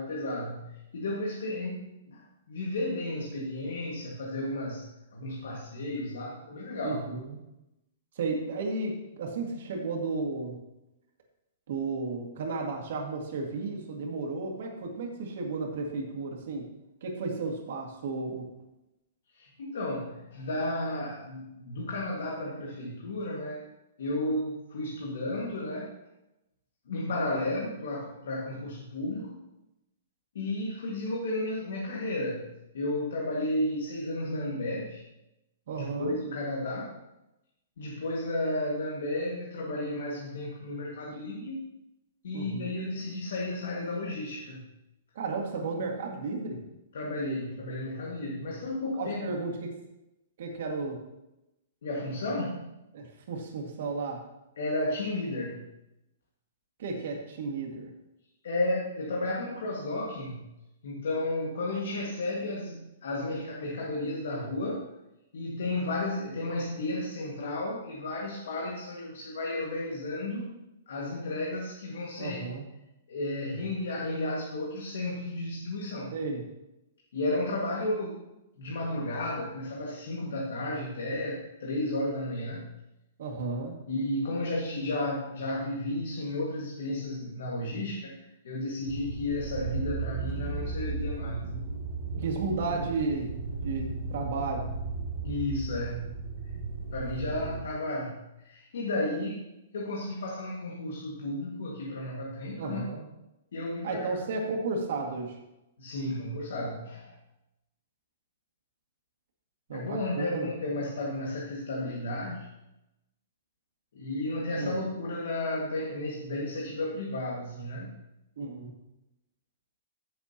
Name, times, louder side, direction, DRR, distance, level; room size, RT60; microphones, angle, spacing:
voice 1, 0.0-7.1 19.3-23.6 24.0-25.9 26.9-29.4 30.3-35.0 35.8-37.0 37.8-41.6 42.2-44.7 46.9-49.3 51.8-52.7 54.6-55.7 58.4-60.5 60.8-64.8 65.3-70.5 70.9-72.4 73.1-76.2 77.1-78.3 78.6-82.7 83.9-88.1 88.4-91.6 95.2-96.4 96.9-99.5 99.7-102.9 103.5-104.1 105.8-107.2 109.7-112.5 113.9-118.0, left 1 dB, 70° left, -2 dB, 2.0 m, -33 dB
voice 2, 6.8-7.4 8.2-10.6 11.7-16.7 17.0-18.5 35.7-36.1 41.1-41.2 42.3-42.7 45.2-46.6 49.0-49.6 50.4-51.0 52.9-54.2 56.8-57.9 72.2-72.6 76.1-76.4 83.2-83.8 92.2-93.3 93.6-94.7 102.6-103.1 103.8-105.4 109.7-110.5 114.6-114.9 118.4-118.7, right 3 dB, 55° right, 1 dB, 2.1 m, -33 dB
sound 1, 88.9-97.6, right 4 dB, 40° right, 1.2 m, -35 dB
14.5 x 7.1 x 3.0 m, 0.92 s
hypercardioid pair, 175°, 0 cm